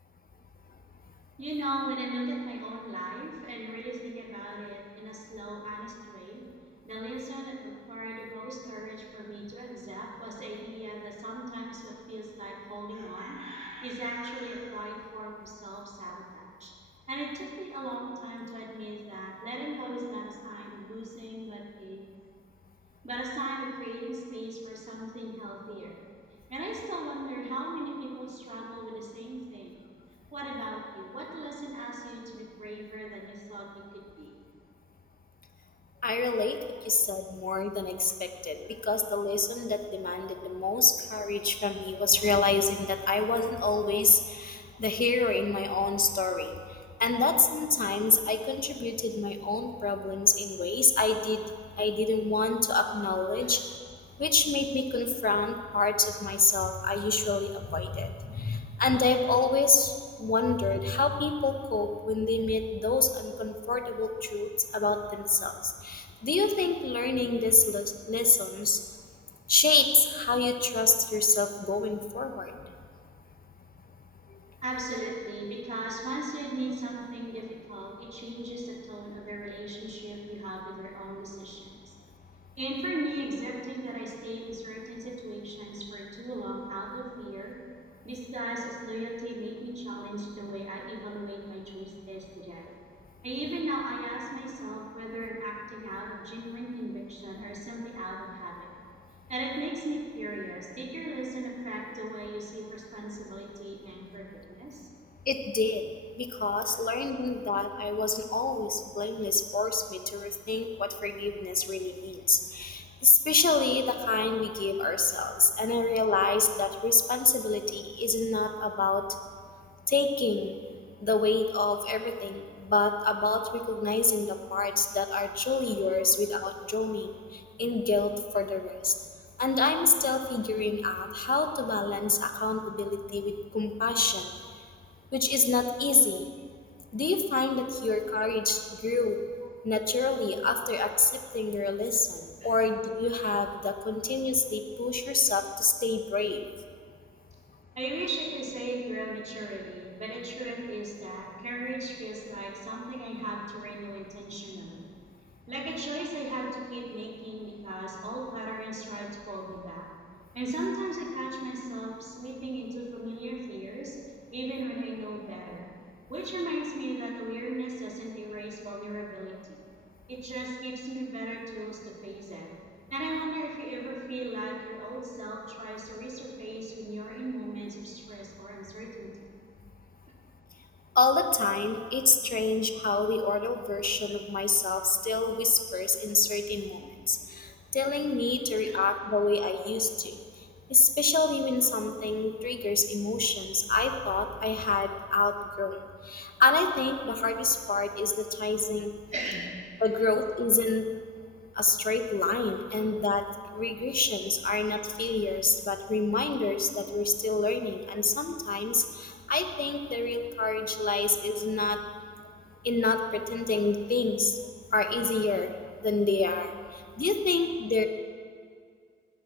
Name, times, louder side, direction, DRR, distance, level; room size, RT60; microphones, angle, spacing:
voice 1, 1.4-6.5 6.8-16.7 17.1-22.0 23.0-26.0 26.5-29.8 30.3-34.3 36.7-37.0 53.4-53.5 58.2-58.5 74.6-81.9 82.6-87.6 88.0-92.7 93.2-98.7 99.3-104.9 106.6-106.8 126.0-126.1 137.8-138.0 139.4-139.5 140.5-140.6 142.4-142.6 144.6-144.8 147.8-154.9 155.5-159.9 160.3-164.0 164.3-165.7 166.1-169.6 170.1-172.5 172.9-179.1 188.6-188.8 199.1-199.6, right 1 dB, 35° right, -3 dB, 4.8 m, -38 dB
voice 2, 36.0-36.6 36.8-38.6 38.9-46.5 47.0-51.4 51.8-53.6 54.2-59.9 60.2-68.8 69.5-72.5 105.3-105.8 106.2-119.0 119.9-120.5 121.0-127.1 127.6-128.9 129.4-134.3 135.1-136.2 136.9-139.2 139.6-146.4 180.9-190.2 190.7-195.7 196.1-198.9 199.8-200.8 201.6-203.2 203.5-211.8 212.6-214.3 214.7-215.5 215.8-216.5 217.0-217.9, left 4 dB, 50° left, 7 dB, 1.4 m, -27 dB
19.0 x 12.0 x 6.2 m, 2.1 s
cardioid pair, 60°, 19 cm